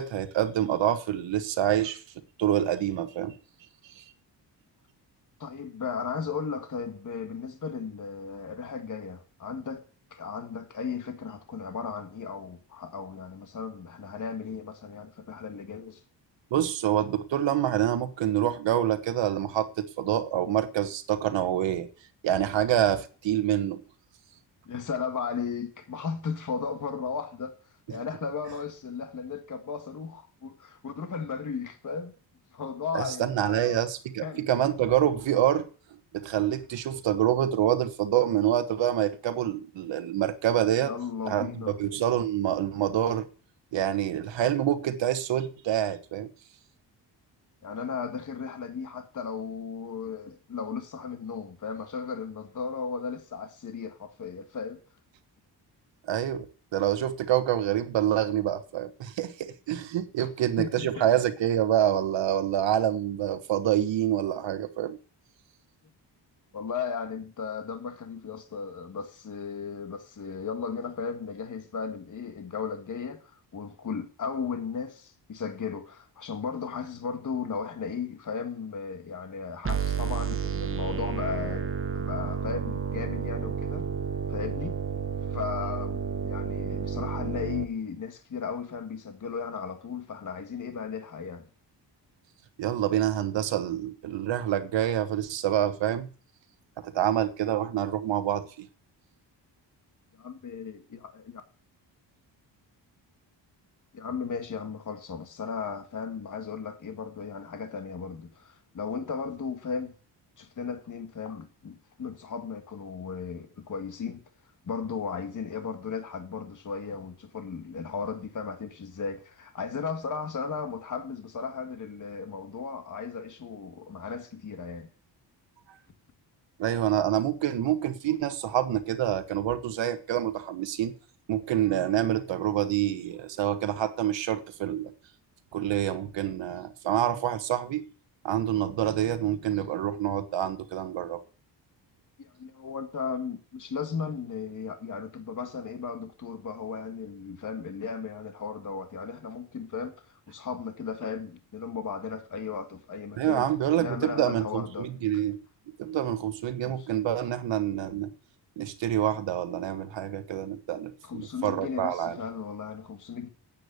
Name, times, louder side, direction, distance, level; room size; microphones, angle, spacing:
voice 1, 0.0-2.0 2.4-3.3 3.9-4.0 16.5-21.9 22.2-23.8 32.9-35.7 36.1-40.9 41.2-41.5 41.8-43.3 43.7-46.3 56.1-56.5 56.7-65.0 92.6-96.1 96.8-98.7 126.6-130.9 131.3-134.9 135.5-137.8 138.2-141.2 153.2-155.4 155.8-158.1 158.6-162.2, right 11 dB, 85° right, 1.4 m, -27 dB
voice 2, 5.4-9.8 10.1-16.0 24.6-27.6 27.9-32.1 32.5-33.9 34.2-34.5 40.8-41.8 47.6-54.8 60.2-60.3 60.6-61.1 66.5-81.7 81.9-83.9 84.3-84.8 85.3-91.4 100.2-101.4 103.9-109.9 110.4-114.2 114.6-124.9 142.2-153.4 153.8-154.9 156.6-156.9 161.0-163.3, left 6 dB, 45° left, 1.7 m, -35 dB
sound 1, 79.7-87.7, right 7 dB, 30° right, 1.0 m, -31 dB
9.7 x 8.9 x 6.7 m
cardioid pair, 110°, 43 cm